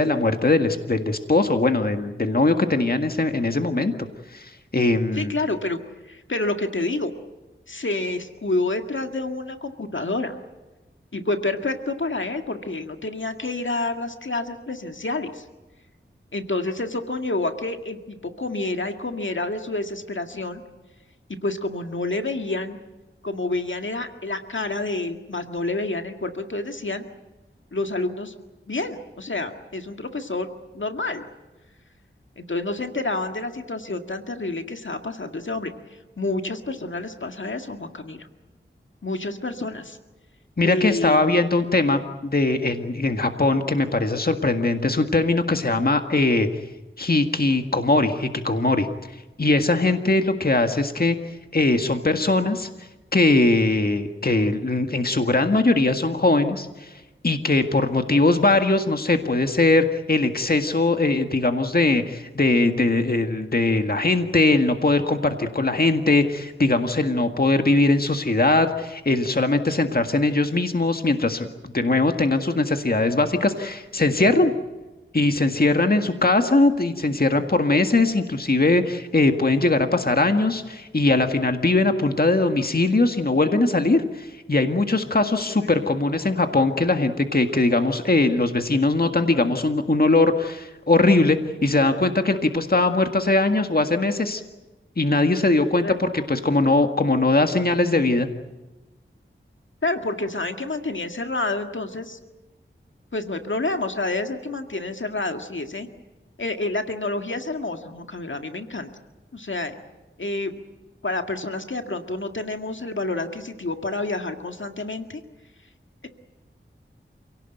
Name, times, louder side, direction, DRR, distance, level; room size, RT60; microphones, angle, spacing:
voice 1, 0.0-3.9 4.3-5.3 40.6-46.5 47.0-48.9 49.4-51.2 51.5-74.5 75.1-94.4 95.0-98.3, left 2 dB, 45° left, 6 dB, 1.8 m, -21 dB
voice 2, 5.1-5.8 6.0-7.1 7.7-10.4 11.1-15.4 16.3-20.6 21.4-22.8 23.2-27.1 27.7-28.3 28.7-30.5 30.7-31.2 32.4-35.7 36.2-38.3 39.0-40.0 40.6-41.2 85.6-85.8 91.7-92.0 95.8-96.0 99.8-102.2 103.1-105.9 106.4-108.9 109.3-109.7 110.2-110.6 111.0-115.2, left 2 dB, 70° left, 6 dB, 2.0 m, -28 dB
28.5 x 18.0 x 9.1 m, 1.1 s
wide cardioid pair, 50°, 21 cm